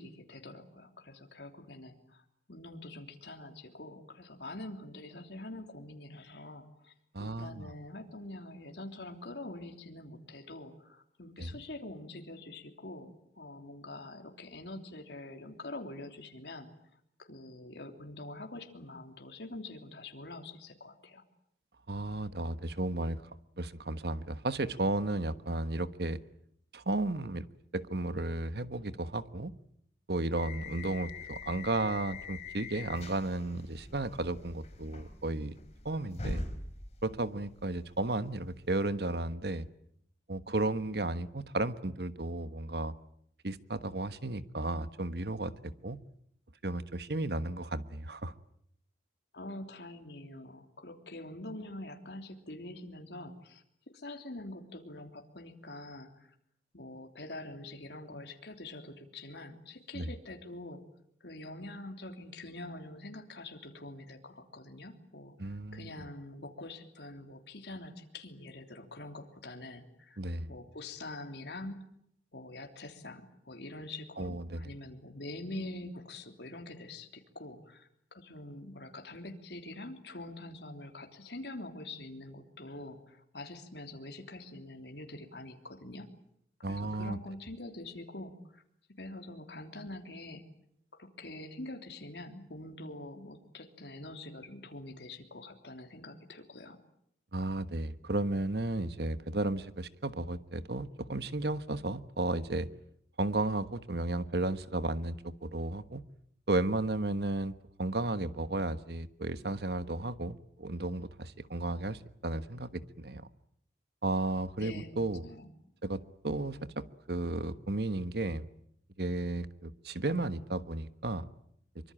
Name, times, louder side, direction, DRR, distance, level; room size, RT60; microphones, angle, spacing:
voice 1, 0.0-6.9 7.2-16.7 17.2-21.2 49.3-56.3 56.7-60.8 61.2-70.2 70.5-71.8 72.3-86.1 86.7-88.6 89.0-90.4 90.9-96.8 114.6-114.9 115.2-115.5, left 2 dB, 75° left, 4 dB, 3.3 m, -45 dB
voice 2, 7.1-7.7 11.4-11.6 21.9-23.2 23.6-26.2 26.7-27.4 27.7-29.5 30.1-35.6 35.8-36.4 37.0-39.7 40.3-42.9 43.4-46.0 46.6-48.3 59.9-60.1 65.4-65.9 70.2-70.5 74.2-74.7 86.6-87.2 97.3-102.7 103.2-106.0 106.5-107.5 107.8-113.3 114.0-115.2 115.8-116.0 116.2-118.5 119.0-121.3, right 2 dB, 65° right, 13 dB, 1.3 m, -34 dB
Train doors close, 30.4-38.7, left 2 dB, 35° left, 4.0 m, -44 dB
24.5 x 24.5 x 8.9 m, 0.70 s
head